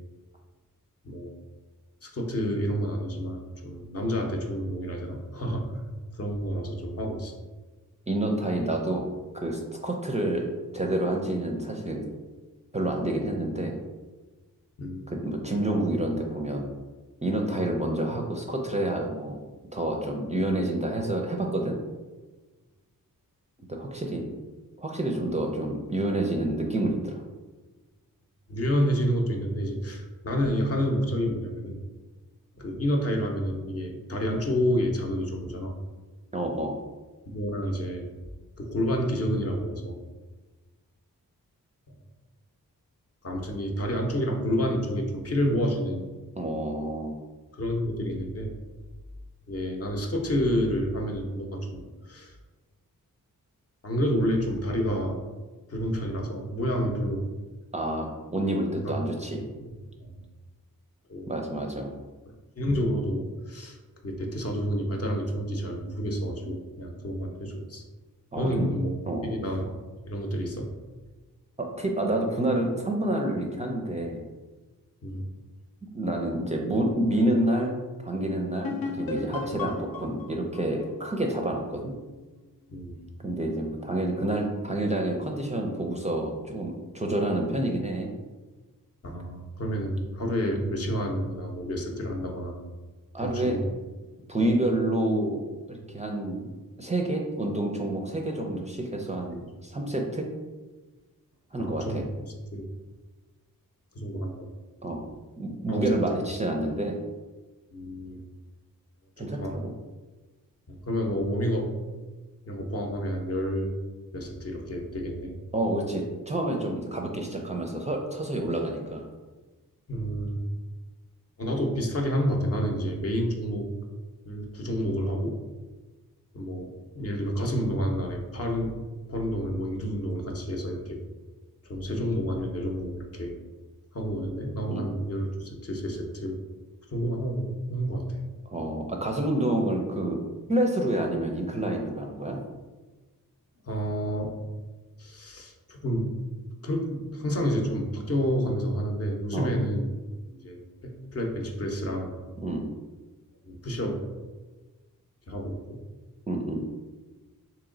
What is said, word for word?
뭐 스쿼트 이런 건 아니지만 좀 남자한테 좋은 운동이라 해야 되나? 그런 거라서 좀 하고 있어. 이너타이 나도 그 스쿼트를 제대로 한 지는 사실 별로 안 되긴 했는데 음. 그 뭐 김종국 이런 데 보면 이너타이를 먼저 하고 스쿼트를 해야 뭐 더 좀 유연해진다 해서 해봤거든. 근데 확실히 확실히 좀 더 좀 유연해지는 느낌은 있더라. 유연해지는 것도 있는데 이제 나는 이 하는 목적이 뭐냐면은 그 이너타이를 하면은 이게 다리 한쪽에 자극이 좀 오잖아. 어어. 뭐랑 이제 그 골반 기저근이라고 해서 아무튼 이 다리 안쪽이랑 골반 쪽에 좀 피를 모아주는 어. 그런 것들이 있는데 예, 나는 스쿼트를 하면은 뭔가 좀 안 그래도 원래 좀 다리가 굵은 편이라서 모양이 별로 아, 옷 입을 때도 안 좋지. 또 맞아, 맞아. 기능적으로도 그게 대퇴사두근이 발달하기 좋은지 잘 모르겠어가지고 그냥 그것만 해주고 있어. 너는 뭐 어. 팁이나 이런 것들이 있어? 어, 팁, 아, 나도 분할을, 삼 분할을 이렇게 하는데, 음. 나는 이제 무, 미는 날, 당기는 날, 그리고 이제 하체랑 복근, 이렇게 크게 잡아놨거든. 음. 근데 이제 뭐 당연히 그날, 당일날의 컨디션 보고서 좀 조절하는 편이긴 해. 아, 그러면 하루에 몇 시간이나 뭐 몇 세트를 한다거나 그런 하루에 식으로? 부위별로 이렇게 한 세 개? 운동 종목 세 개 정도씩 해서 한 삼 세트 하는 것 같아. 삼 세트 그 정도 하는 거. 어, 삼 무게를 세트. 많이 치진 않는데, 음, 괜찮더라고. 좋다. 그러면 뭐 워밍업 이런 거 포함하면 열 몇 세트 이렇게 되겠네. 어, 그렇지. 처음엔 좀 가볍게 시작하면서 서, 서서히 올라가니까. 음, 어, 나도 비슷하게 하는 것 같아. 나는 이제 메인 종목을 두 종목을 하고 뭐 예를 들면 가슴 운동하는 날에 팔, 팔 운동을 뭐 인두 운동을 같이 해서 이렇게 좀 세 종목 아니면 네 종목 이렇게 하고 오는데 나도 한 열두 세트, 세 세트 그 정도만 하고 하는 것 같아. 어, 아, 가슴 운동을 그 플랫으로 해 아니면 인클라인으로 하는 거야? 어, 조금 그 항상 이제 좀 바뀌어가면서 하는데 어, 요즘에는 이제 플랫 벤치 프레스랑 음, 푸시업 이렇게 하고 있고 음, 음.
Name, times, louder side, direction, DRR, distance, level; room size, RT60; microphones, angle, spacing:
voice 1, 2.0-5.7 6.1-7.3 14.8-15.0 28.5-31.8 32.5-35.7 37.3-38.1 38.6-40.0 43.2-46.1 47.5-48.5 49.5-52.4 53.8-55.2 55.7-57.3 58.8-58.9 59.6-59.7 60.0-60.2 61.1-61.3 62.6-63.8 64.0-67.8 68.4-69.0 69.2-69.7 70.1-70.7 75.0-75.3 79.5-79.7 82.7-83.1 89.0-92.6 93.2-93.7 99.3-99.5 101.6-102.0 102.5-102.7 103.9-104.5 105.7-106.0 107.7-108.2 109.2-109.6 110.7-111.7 112.5-113.8 114.1-115.3 119.9-120.4 121.4-123.7 124.3-125.3 126.3-126.7 126.9-128.7 129.1-131.0 131.7-133.3 133.9-136.4 136.9-138.2 143.7-144.3 145.0-146.1 146.6-149.9 150.3-152.2 153.4-154.0 155.3-155.8, equal, 45° left, 2 dB, 0.7 m, -29 dB
voice 2, 8.1-9.1 9.3-10.5 10.7-12.0 12.7-13.7 15.1-16.7 17.2-19.4 19.7-21.7 23.7-24.3 24.8-27.2 36.3-36.8 46.4-47.1 57.7-59.4 61.3-61.9 66.4-66.5 68.3-68.6 69.1-69.3 71.6-74.2 75.9-81.9 83.2-88.1 93.1-93.6 94.3-95.4 95.7-96.4 96.8-100.3 101.5-102.1 104.8-105.1 105.4-107.0 109.2-109.7 115.5-119.0 134.7-134.9 138.5-140.2 140.5-142.4 149.3-149.5 152.4-152.7 156.3-156.6, right 1 dB, 20° right, 1 dB, 0.4 m, -28 dB
sound 1, 78.6-82.2, left 4 dB, 80° left, 0.6 m, -36 dB
3.0 x 2.9 x 3.8 m, 1.2 s
wide cardioid pair, 85°, 35 cm